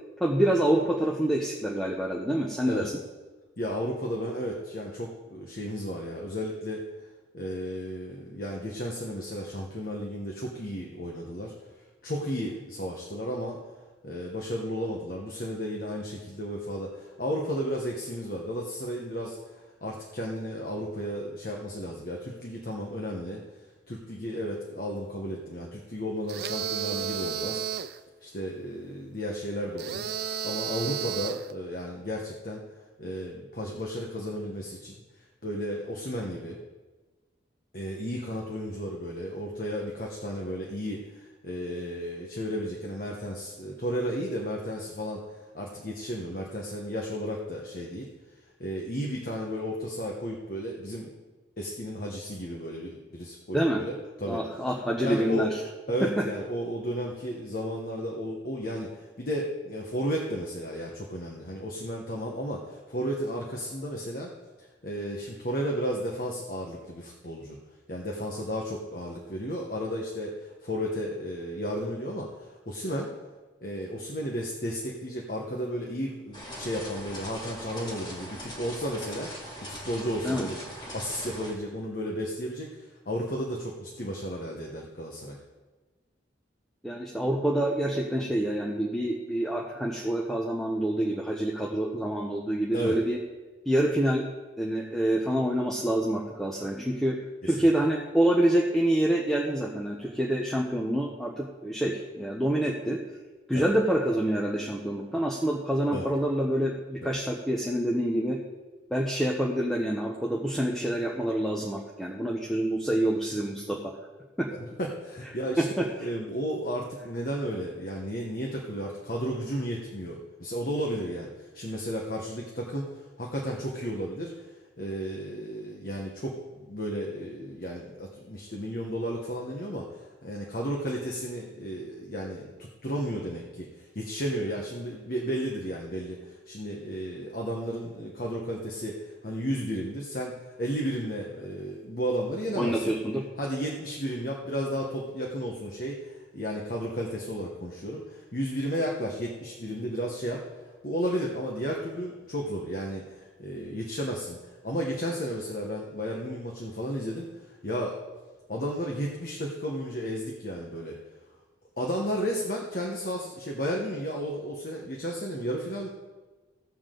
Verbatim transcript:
Tabii biraz Avrupa tarafında eksikler galiba herhalde değil mi? Sen ne Evet. dersin? Ya Avrupa'da ben evet yani çok şeyimiz var ya. Özellikle e, yani geçen sene mesela Şampiyonlar Ligi'nde çok iyi oynadılar. Çok iyi savaştılar ama e, başarılı olamadılar. Bu sene de yine aynı şekilde U E F A'da. Avrupa'da biraz eksiğimiz var. Galatasaray'ın biraz artık kendini Avrupa'ya şey yapması lazım. Ya Türk Ligi tamam önemli. Türk Ligi evet aldım kabul ettim. Yani Türk Ligi olmadan Şampiyonlar Ligi de olmaz. İşte e, diğer şeyler de olmaz. Ama Avrupa'da e, yani gerçekten e, başarı kazanabilmesi için böyle Osimhen gibi e, iyi kanat oyuncuları böyle ortaya birkaç tane böyle iyi e, çevirebilecek. Yani Mertens, Torreira iyi de Mertens falan artık yetişemiyor. Mertens'in yaş olarak da şey değil. E, iyi bir tane böyle orta saha koyup böyle bizim eskinin Hacı'sı gibi böyle bir birisi koyup Değil mi? böyle. Tabii. Ah, ah Hacı Yani dediğimler. o evet yani o, o dönemki zamanlarda o, o yani bir de yani forvet de mesela yani çok önemli. Hani Osimhen tamam ama forvetin arkasında mesela e, şimdi Torreira biraz defans ağırlıklı bir futbolcu. Yani defansa daha çok ağırlık veriyor. Arada işte forvete e, yardım ediyor ama Osimhen e, Osimhen'i des- destekleyecek arkada böyle iyi şey yapan böyle Hakan Çalhanoğlu gibi bir tip olsa mesela bir futbolcu olsa Değil mi? böyle asist yapabilecek, onu böyle besleyebilecek. Avrupa'da da çok ciddi başarılar elde eder Galatasaray. Yani işte Avrupa'da gerçekten şey ya yani bir, bir, bir artık hani şu UEFA zamanında olduğu gibi Hacili kadro zamanında olduğu gibi böyle Evet, bir, bir yarı final yani, e, falan oynaması lazım artık Galatasaray'ın. Çünkü Türkiye'de kesinlikle. hani olabilecek en iyi yere geldin zaten. Yani Türkiye'de şampiyonluğu artık şey yani domine etti. Güzel Evet, de para kazanıyor herhalde şampiyonluktan. Aslında bu kazanan evet, paralarla böyle birkaç takviye senin dediğin gibi belki şey yapabilirler yani Avrupa'da bu sene bir şeyler yapmaları lazım artık yani. Buna bir çözüm bulsa iyi olur sizin Mustafa. Ya işte e, o artık neden öyle? Yani niye niye takılıyor artık? Kadro gücüm yetmiyor. Mesela o da olabilir yani. Şimdi mesela karşıdaki takım hakikaten çok iyi olabilir. E, yani çok böyle e, yani işte milyon dolarlık falan deniyor ama yani kadro kalitesini e, yani tutturamıyor demek ki. Yetişemiyor. Yani şimdi be- bellidir yani belli. Şimdi e, adamların kadro kalitesi hani yüz birimdir. Sen elli birimle e, bu adamları yenemezsin. Oynatıyorsundur. Hadi yetmiş birim yap, biraz daha top yakın olsun şey. Yani kadro kalitesi olarak konuşuyorum. yüz birime yaklaş, yetmiş birimde biraz şey yap. Bu olabilir ama diğer türlü çok zor. Yani e, yetişemezsin. Ama geçen sene mesela ben Bayern Münih maçını falan izledim. Ya adamları yetmiş dakika boyunca ezdik yani böyle. Adamlar resmen kendi sahası şey Bayern Münih ya o, o sene geçen sene mi yarı final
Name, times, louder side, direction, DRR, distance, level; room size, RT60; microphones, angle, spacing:
voice 1, 0.2-2.9 53.5-53.8 54.3-55.5 80.2-80.5 86.8-93.2 93.7-94.2 94.6-97.2 97.4-103.0 103.5-108.4 108.9-113.9 114.4-114.5 115.6-116.1 142.6-143.2, right 1 dB, ahead, -2 dB, 0.8 m, -27 dB
voice 2, 3.6-6.8 7.3-11.5 12.0-13.6 14.0-23.4 23.9-27.6 28.2-30.1 30.4-32.6 33.0-35.0 35.4-36.6 37.7-48.1 48.6-51.1 51.6-54.4 55.0-55.5 55.9-64.3 64.8-67.6 67.9-73.1 73.6-80.6 80.9-85.4 92.7-93.0 97.4-97.6 103.5-103.7 105.9-106.1 107.0-107.1 114.6-140.3 140.6-142.9 143.4-150.4 150.8-157.3 157.6-158.0 158.5-161.0 161.8-165.9, equal, 50° left, -1 dB, 1.2 m, -33 dB
sound 1, 26.3-28.0 29.8-31.5, right 8 dB, 55° right, 0.4 m, -32 dB
sound 2, 76.3-81.5, equal, 25° left, 2.1 m, -40 dB
16.0 x 7.1 x 3.8 m, 1.2 s
head